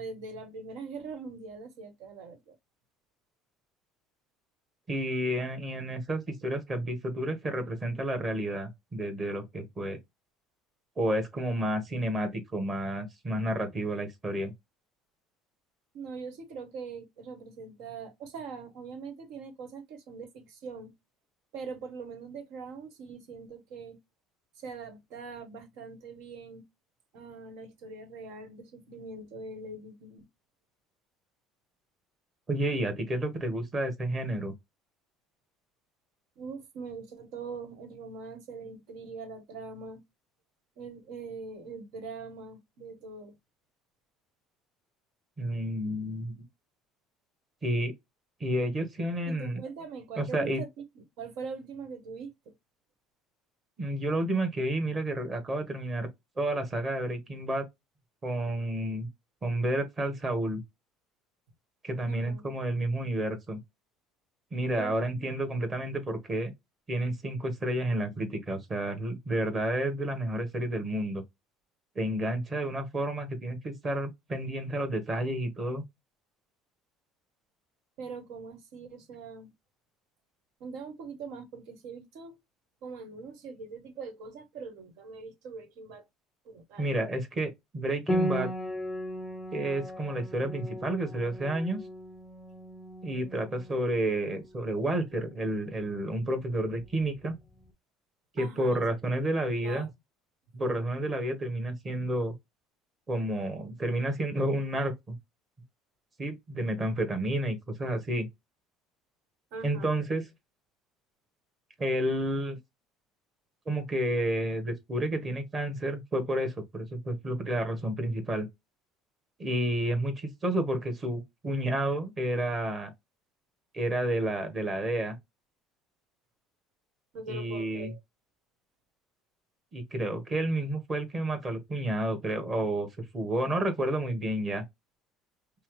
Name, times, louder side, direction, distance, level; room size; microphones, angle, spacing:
voice 1, 0.0-2.5 15.9-20.9 21.5-24.0 24.6-26.6 27.1-30.3 36.4-40.0 40.8-43.3 49.3-50.7 50.9-52.5 62.1-62.5 64.8-64.9 78.0-79.5 80.6-82.3 82.8-86.0 86.4-86.9 98.4-98.8 99.6-99.9 109.5-109.9 127.1-128.0, right 4 dB, 70° right, 1.3 m, -42 dB
voice 2, 4.9-10.0 11.0-14.5 32.5-34.5 45.4-46.4 47.6-47.9 48.4-49.6 50.2-50.6 53.8-56.1 56.4-57.6 58.2-59.1 59.4-60.6 61.8-63.6 64.5-66.5 66.9-71.2 71.9-75.8 86.8-88.5 89.5-91.8 93.0-97.3 98.3-99.9 100.5-102.3 103.1-105.2 106.2-108.3 109.6-110.2 111.8-112.6 113.7-118.5 119.4-122.9 123.7-125.2 127.3-127.9 129.7-132.9 133.1-134.6, right 1 dB, 25° right, 1.2 m, -30 dB
Piano, 88.1-97.4, equal, ahead, 0.7 m, -37 dB
5.4 x 2.0 x 3.1 m
cardioid pair, 150°, 0 cm